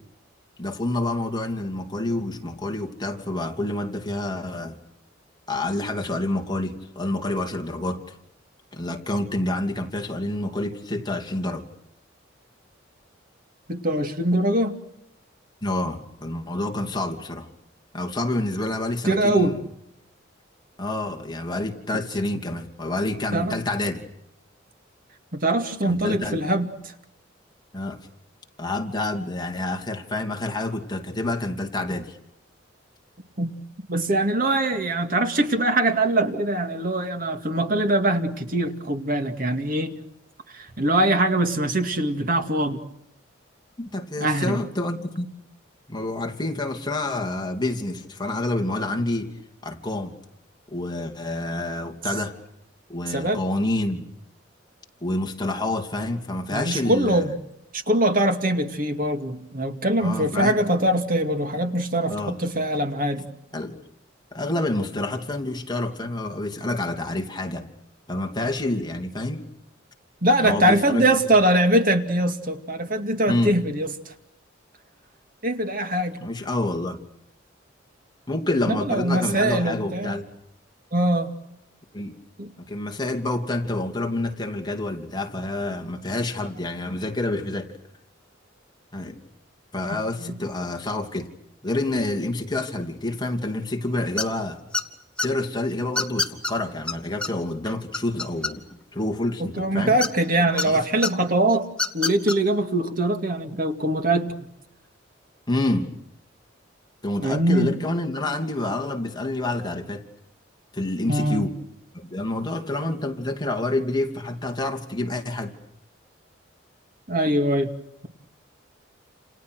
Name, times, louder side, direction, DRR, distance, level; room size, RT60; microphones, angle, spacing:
voice 1, 0.6-4.8 5.5-8.2 8.7-11.7 15.6-17.5 17.9-19.6 20.8-24.0 25.8-26.4 27.7-28.0 28.6-32.2 43.8-45.3 45.9-49.3 49.6-50.1 50.7-52.4 52.9-54.0 55.0-57.2 60.0-60.6 62.1-62.4 63.5-63.8 64.3-67.7 68.1-69.5 70.4-71.0 73.3-73.6 76.2-77.0 78.3-80.3 81.9-82.1 82.7-87.7 88.9-89.2 89.7-91.3 91.6-94.6 95.2-98.6 98.9-100.0 100.6-100.8 105.5-105.9 107.0-110.0 110.7-111.5 112.0-115.5, left 2 dB, 20° left, 3 dB, 2.8 m, -28 dB
voice 2, 13.7-14.8 19.0-19.6 23.3-23.6 25.3-26.9 33.4-33.6 33.9-40.0 40.5-42.8 44.2-44.6 53.1-53.4 56.5-57.3 57.7-63.3 70.2-74.1 75.4-76.2 78.7-80.1 80.9-81.3 82.4-82.5 90.2-90.4 99.4-101.7 101.9-104.5 107.2-107.8 111.1-111.5 117.1-117.7, right 1 dB, 45° right, 7 dB, 2.3 m, -23 dB
sound 1, 94.2-94.4 94.7-95.3 95.9-96.5 96.9-97.0 97.2-97.3 97.6-98.8 100.0-100.7 101.0-101.1 101.7-102.3, left 3 dB, 5° left, 1.8 m, -25 dB
30.0 x 28.5 x 6.4 m, 0.81 s
head